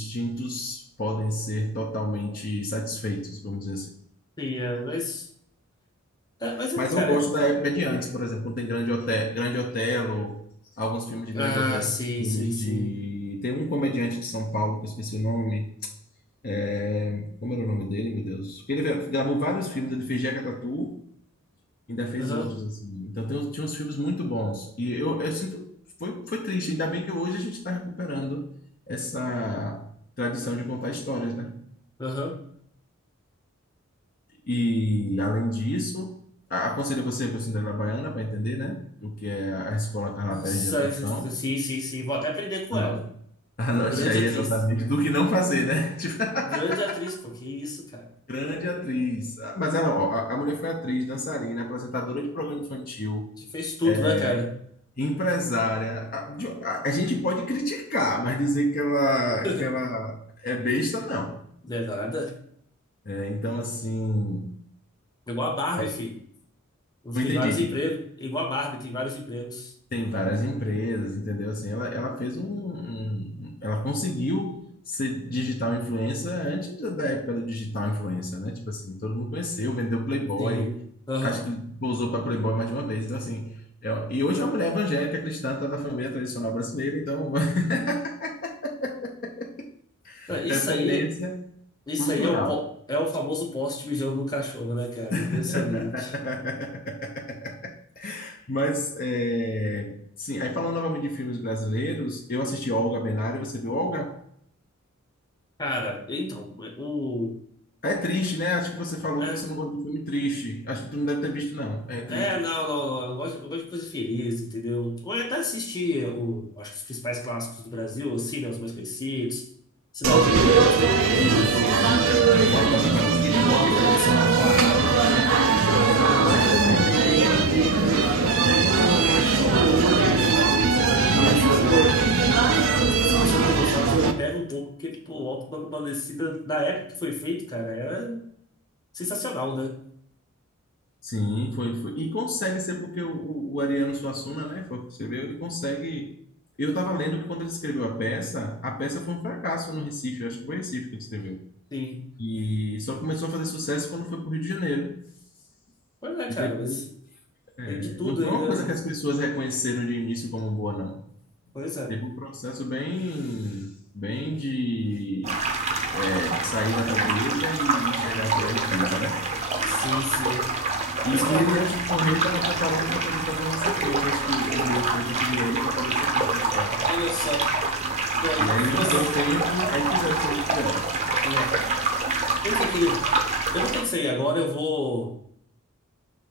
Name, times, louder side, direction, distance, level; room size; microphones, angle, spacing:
voice 1, 0.0-3.9 6.8-10.4 10.8-11.9 12.2-15.7 16.4-21.0 21.9-25.7 26.0-28.5 28.9-29.9 30.2-31.7 34.5-36.1 36.5-41.3 42.7-43.0 43.6-47.0 48.3-53.3 53.8-54.4 55.0-61.4 63.1-64.5 65.8-65.9 67.1-67.7 69.9-80.7 81.2-89.7 90.0-91.4 92.0-92.5 95.1-104.2 107.8-112.4 122.5-123.9 126.1-128.8 141.0-146.1 146.6-151.4 152.2-154.9 156.3-156.8 157.6-161.0 161.9-165.5 165.9-169.3 171.0-176.8 178.4-181.1 184.2-184.3, left 1 dB, 40° left, 0.8 m, -28 dB
voice 2, 4.4-5.3 6.4-7.2 11.3-13.0 22.2-22.5 24.5-24.6 32.0-32.4 40.3-43.0 43.9-44.5 46.5-48.1 53.5-54.5 59.4-59.7 61.7-62.4 65.3-66.1 67.0-69.7 80.4-80.7 81.1-81.5 90.3-91.1 91.9-96.1 105.6-107.4 109.2-109.5 112.1-119.5 119.9-122.0 122.6-123.2 123.4-125.0 125.6-126.5 129.2-130.5 130.9-132.3 132.7-138.2 138.9-139.8 151.7-152.0 156.0-156.8 157.7-158.7 161.5-161.9 169.7-170.4 171.1-171.6 176.8-177.6 178.1-179.0 181.2-181.6 182.4-183.0 183.5-185.1, left 1 dB, 20° left, 1.0 m, -29 dB
sound 1, 120.0-134.1, right 4 dB, 75° right, 0.6 m, -20 dB
sound 2, 165.2-183.8, right 3 dB, 30° right, 0.8 m, -26 dB
6.7 x 3.3 x 5.0 m
head